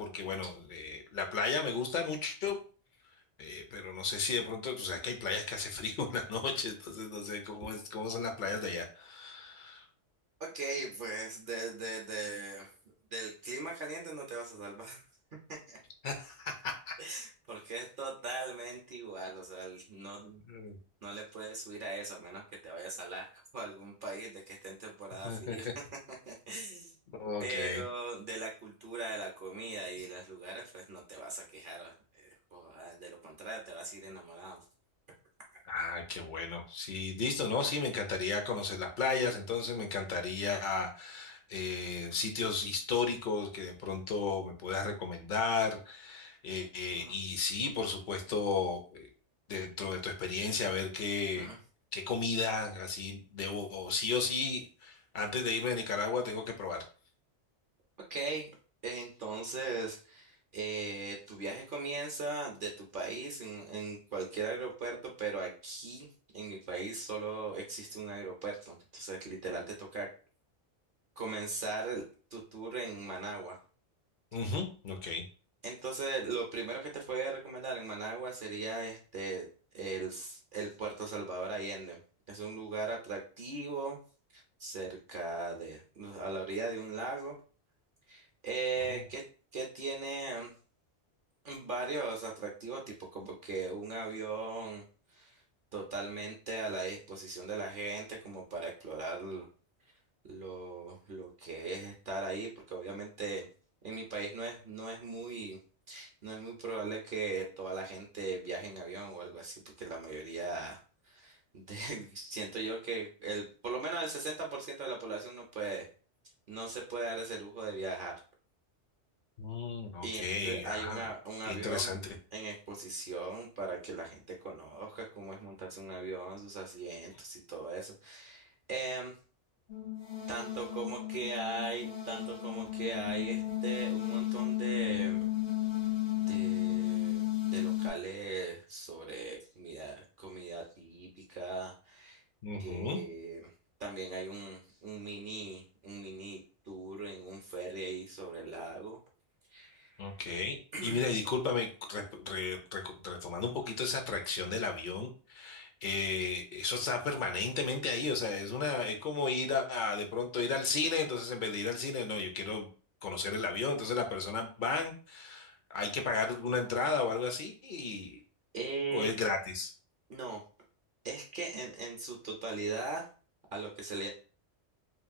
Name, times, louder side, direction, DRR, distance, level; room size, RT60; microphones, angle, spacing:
voice 1, 0.0-2.6 3.4-9.9 16.0-16.9 20.5-20.7 25.2-25.6 27.2-27.8 35.7-49.1 49.5-51.5 51.9-56.8 74.3-75.2 88.9-89.0 119.4-121.0 121.4-122.1 142.4-143.0 150.0-162.7 163.0-168.2 168.9-169.7, left 4 dB, 55° left, 4 dB, 0.6 m, -34 dB
voice 2, 10.4-12.7 13.1-15.0 15.3-15.8 17.0-20.4 21.0-23.3 23.5-25.7 26.3-26.9 27.4-34.6 35.5-35.6 47.0-47.1 51.4-51.6 58.1-58.5 58.8-66.1 66.3-70.1 71.2-72.0 72.3-73.6 75.6-79.5 79.7-82.0 82.3-84.0 84.3-87.4 88.1-89.2 89.5-90.5 91.4-92.8 93.1-94.8 95.1-95.4 95.7-99.5 100.3-103.5 103.8-105.6 105.9-110.8 111.0-115.9 116.5-118.1 120.0-122.0 122.3-129.1 130.3-135.2 136.2-142.2 142.6-143.5 143.8-149.0 149.5-150.2 150.7-151.0 168.5-169.1 170.1-170.4 171.0-173.1 173.5-174.1, right 3 dB, 55° right, 0 dB, 0.7 m, -39 dB
sound 1, 129.7-137.9, left 16 dB, 70° left, 0.9 m, -33 dB
2.9 x 2.5 x 2.5 m, 0.38 s
omnidirectional pair, 1.2 m